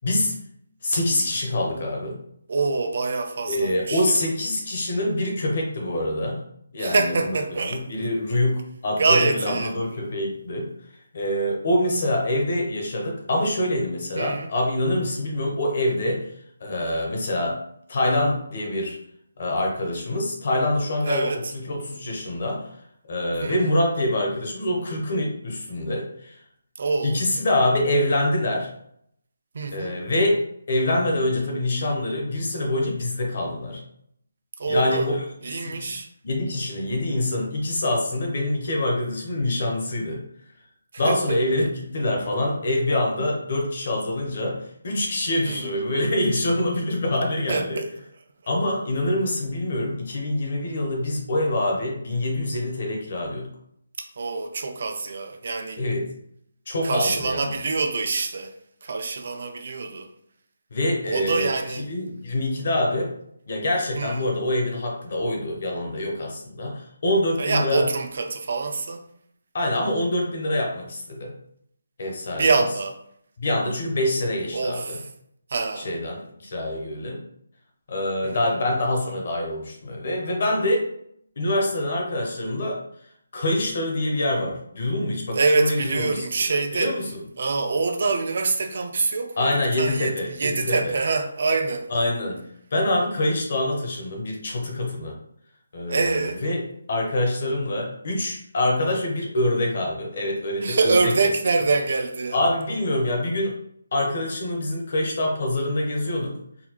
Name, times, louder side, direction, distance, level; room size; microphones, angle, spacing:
voice 1, 0.0-0.4 0.8-2.2 3.5-6.4 6.7-10.7 11.1-16.3 16.6-17.6 17.9-19.0 19.4-22.7 23.1-26.4 27.0-28.7 29.7-33.8 34.7-35.2 35.6-36.0 36.2-40.2 41.0-47.9 48.5-53.5 55.8-56.1 56.7-57.5 60.7-63.1 63.5-67.9 69.5-71.3 72.0-72.5 73.4-75.0 75.8-77.2 77.9-80.9 81.4-82.8 83.3-86.3 86.7-87.2 89.4-90.9 91.9-92.4 92.7-95.2 95.7-101.1 102.3-103.6 103.9-106.4, left 1 dB, 35° left, 0.7 m, -25 dB
voice 2, 2.5-4.0 6.8-7.8 9.0-9.7 14.2-14.5 21.0-21.4 23.4-23.6 26.8-27.2 29.5-30.0 34.6-35.1 35.4-36.1 41.0-41.7 45.5-45.7 47.5-47.8 54.0-55.8 56.8-58.5 58.8-60.1 61.0-61.9 64.0-64.3 67.4-69.0 72.4-73.0 74.5-75.1 75.5-75.9 78.2-78.4 85.3-86.9 87.4-92.1 95.9-96.4 100.6-102.4, right 3 dB, 35° right, 0.3 m, -25 dB
3.9 x 2.3 x 2.8 m
hypercardioid pair, 180°, 0 cm